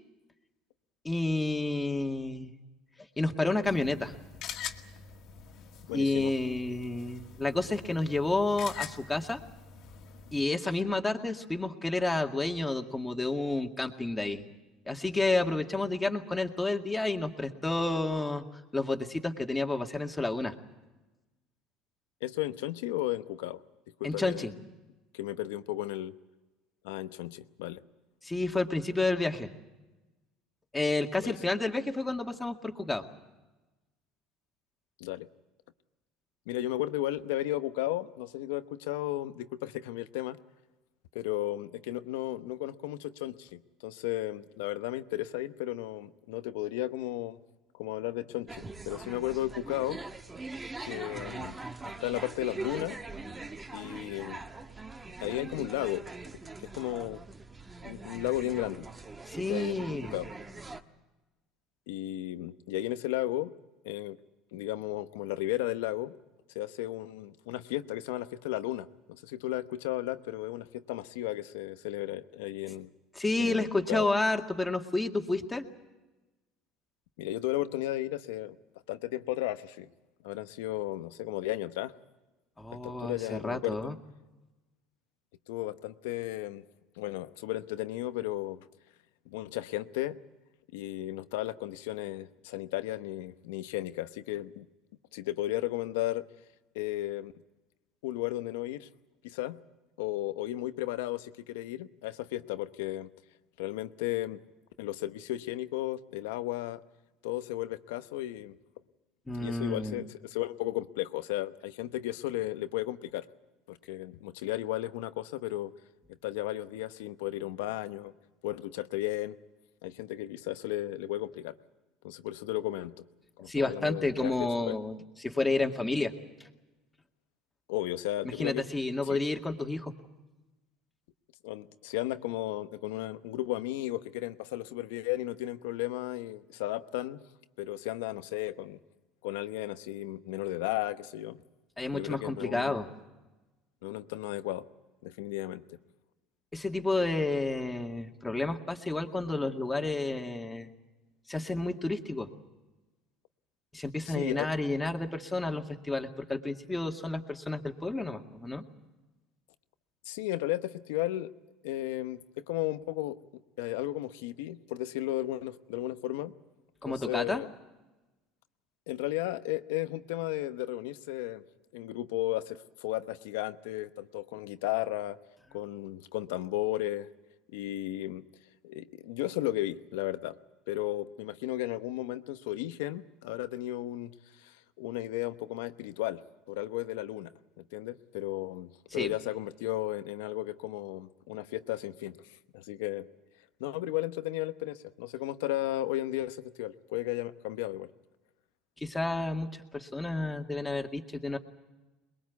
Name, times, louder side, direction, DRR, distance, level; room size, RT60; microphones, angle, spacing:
voice 1, 1.0-2.5 3.2-4.1 5.9-9.4 10.3-14.5 14.9-18.4 18.7-20.5 24.0-24.5 28.2-29.5 30.7-33.0 59.3-60.1 73.2-75.7 82.6-84.0 109.3-110.0 123.5-126.1 128.3-129.9 141.8-142.9 146.5-150.7 151.3-152.3 153.7-158.6 166.8-167.4 188.9-189.1 198.8-201.4, left 2 dB, 10° left, 4 dB, 2.1 m, -30 dB
sound 1, 3.6-10.4, left 8 dB, 60° left, 1.9 m, -44 dB
voice 2, 5.9-6.3 22.2-23.6 24.0-24.5 25.1-26.1 26.8-27.8 31.2-31.4 35.0-35.3 36.5-40.4 41.1-47.4 47.7-50.0 50.8-51.5 52.0-53.0 53.7-54.4 55.2-56.1 56.6-57.2 57.8-58.9 59.5-59.8 60.1-60.3 61.9-63.5 63.8-64.2 64.5-66.1 66.5-72.9 73.4-74.1 77.2-78.6 78.9-79.9 80.2-81.9 82.8-83.8 85.5-86.6 87.0-88.6 89.3-90.2 90.7-94.6 95.1-96.2 96.7-97.3 98.0-98.9 99.2-99.6 100.0-103.1 103.6-104.4 104.8-106.8 107.2-108.6 109.3-113.3 113.7-115.7 116.2-118.1 118.4-119.4 119.8-121.5 122.0-122.9 123.4-124.3 124.6-124.7 127.7-128.6 129.0-129.2 131.4-137.2 137.6-138.8 139.2-141.4 141.9-142.8 143.8-144.7 145.0-145.8 154.1-154.5 160.0-161.3 161.6-163.2 163.6-166.3 166.9-167.5 168.9-171.4 171.7-175.2 175.5-177.1 177.5-178.2 178.6-180.4 180.7-186.2 186.5-187.3 187.7-193.1 193.6-197.9, left 15 dB, 85° left, 12 dB, 0.9 m, -34 dB
sound 2, 48.5-60.8, right 3 dB, 20° right, 1.4 m, -42 dB
22.5 x 21.5 x 8.3 m, 1.1 s
supercardioid pair, 100°, 0 cm